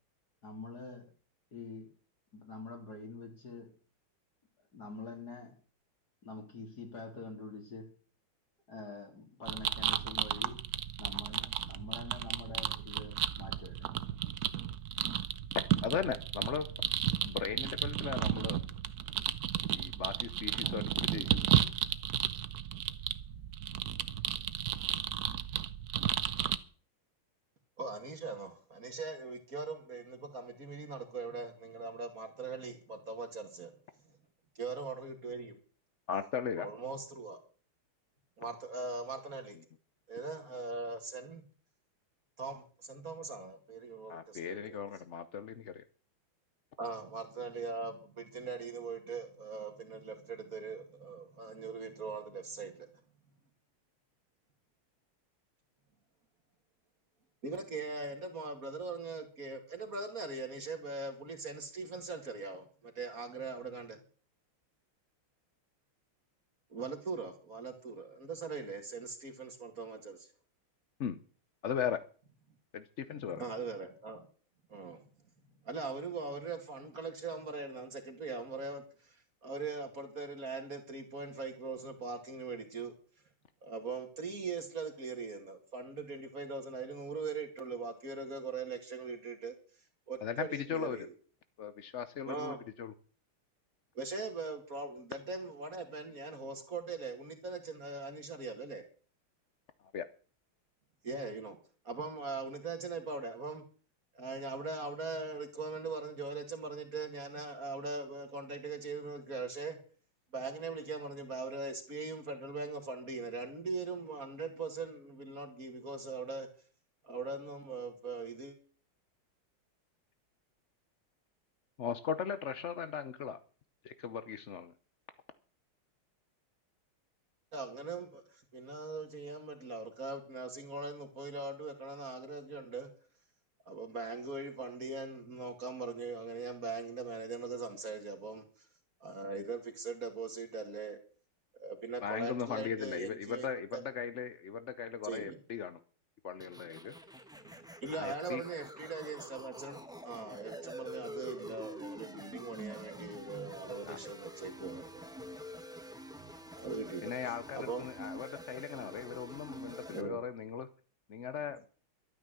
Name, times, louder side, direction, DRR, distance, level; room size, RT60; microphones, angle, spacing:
voice 1, 0.4-1.0 1.5-1.9 2.3-3.7 4.7-5.5 6.2-7.8 8.7-10.5 11.0-13.9, left 3 dB, 50° left, 3 dB, 4.2 m, -46 dB
sound 1, 9.5-26.6, right 11 dB, 60° right, 1.0 m, -33 dB
voice 2, 15.8-16.7 17.2-18.6 19.7-21.4 36.1-36.7 44.1-45.8 71.0-71.2 71.6-72.1 72.7-73.4 90.2-91.1 91.6-92.9 99.9-100.1 121.8-123.4 123.8-124.7 142.0-145.8 146.2-146.9 147.9-148.4 153.9-154.0 157.0-160.7 161.1-161.6, left 7 dB, 65° left, 13 dB, 0.7 m, -38 dB
voice 3, 27.8-33.7 34.6-35.6 36.6-37.4 38.4-39.6 40.1-41.4 42.4-44.8 46.8-52.9 57.4-64.0 66.7-70.3 73.2-74.3 74.7-75.0 75.7-79.2 79.4-82.9 83.6-89.6 90.1-91.1 92.3-92.6 93.9-98.8 101.0-101.6 101.8-103.6 104.1-109.8 110.3-116.5 117.0-118.5 127.5-132.9 133.7-138.4 139.0-141.0 141.5-143.8 145.0-145.4 147.4-147.5 147.8-149.8 150.0-155.1 156.6-157.1 157.5-157.8 159.9-160.2, right 3 dB, 40° right, 6 dB, 2.5 m, -41 dB
sound 2, 146.4-160.0, equal, 5° right, 0.7 m, -47 dB
13.0 x 9.2 x 7.6 m, 0.40 s
omnidirectional pair, 2.3 m